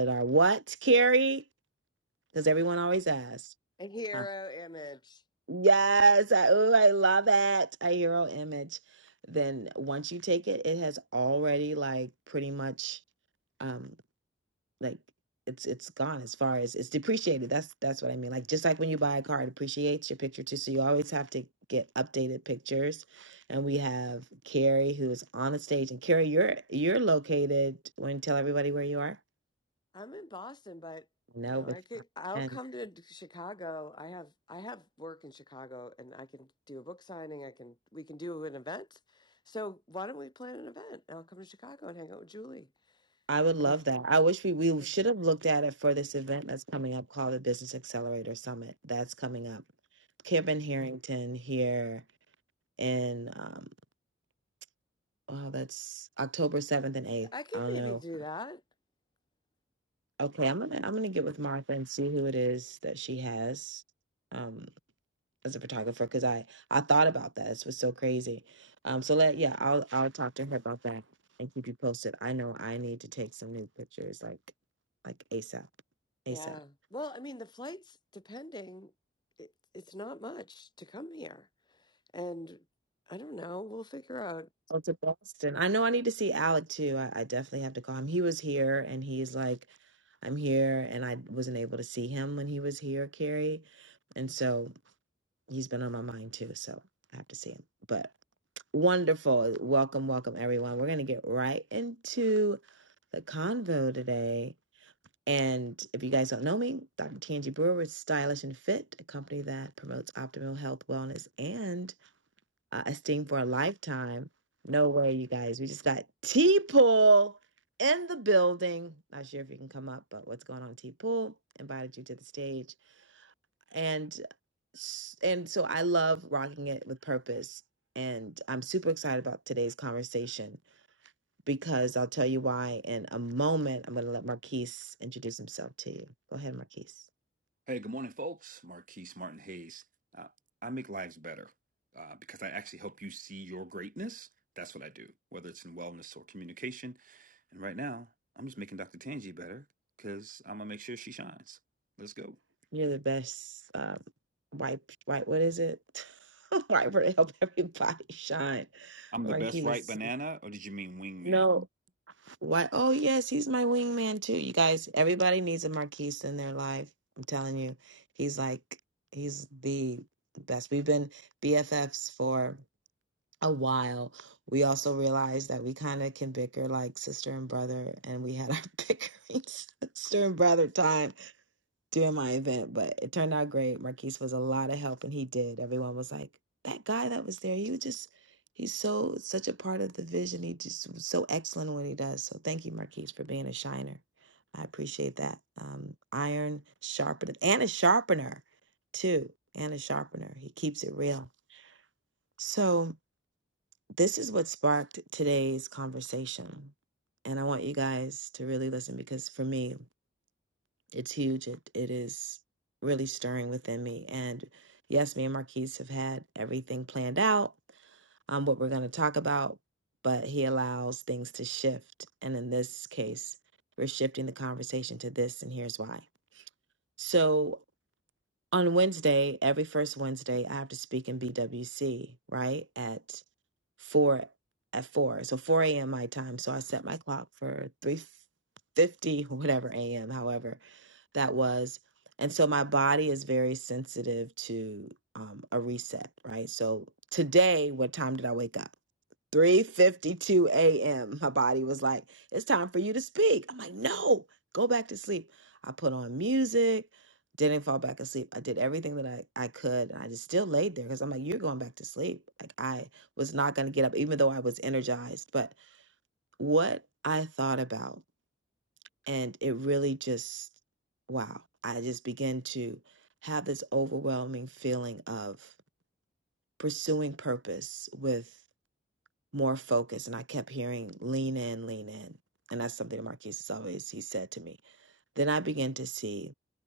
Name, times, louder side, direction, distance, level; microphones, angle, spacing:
voice 1, 0.0-1.4 2.3-3.5 4.1-4.2 5.5-8.8 9.3-13.0 13.6-13.9 14.8-15.0 15.5-29.2 31.4-31.8 32.3-32.5 43.3-49.6 50.2-52.0 52.8-53.7 55.3-58.0 60.2-63.8 64.3-64.7 65.4-68.4 68.8-71.0 71.4-73.7 74.0-74.4 75.0-75.7 76.3-76.4 84.7-85.1 85.4-89.6 90.2-94.7 95.5-96.8 97.1-97.6 97.9-98.1 98.7-102.6 103.1-104.5 105.3-111.9 112.7-114.3 114.6-117.4 117.8-121.3 121.6-122.7 123.7-124.3 124.7-127.6 128.0-130.6 131.5-136.1 136.3-136.9 152.7-154.0 154.5-154.8 155.1-156.1 156.5-159.7 161.2-161.7 162.3-166.9 167.2-168.6 169.1-170.0 170.3-172.6 173.4-179.7 180.0-181.3 181.9-186.3 186.6-188.1 188.6-194.0 194.5-198.4 198.9-201.3 201.5-201.6 202.4-203.0 204.0-206.7 207.2-209.8 210.9-212.4 212.8-214.5 214.9-217.5 218.3-219.6 220.0-221.8 222.2-223.3 223.8-226.0 227.0-227.6 228.5-233.2 233.8-234.3 234.7-238.0 238.8-240.8 241.1-241.8 242.2-246.9 247.1-248.7 249.3-254.2 254.5-255.3 255.6-256.9 257.4-262.9 263.2-265.5 266.4-268.0 269.1-270.5 271.1-272.8 273.2-275.5 276.6-278.2 279.3-282.1 282.5-284.6 285.2-286.3, right 3 dB, 85° right, 2.4 m, -30 dB
voice 2, 3.8-5.2 29.9-31.1 31.5-42.7 43.6-43.8 44.8-44.9 57.3-58.6 76.3-78.9 79.4-81.9 82.1-82.6 83.1-84.5, left 1 dB, 25° left, 5.6 m, -42 dB
voice 3, 137.7-139.8 140.1-140.3 140.6-141.5 141.9-144.3 144.6-149.7 150.0-151.6 152.0-152.4 159.1-161.4, right 2 dB, 45° right, 4.9 m, -40 dB
head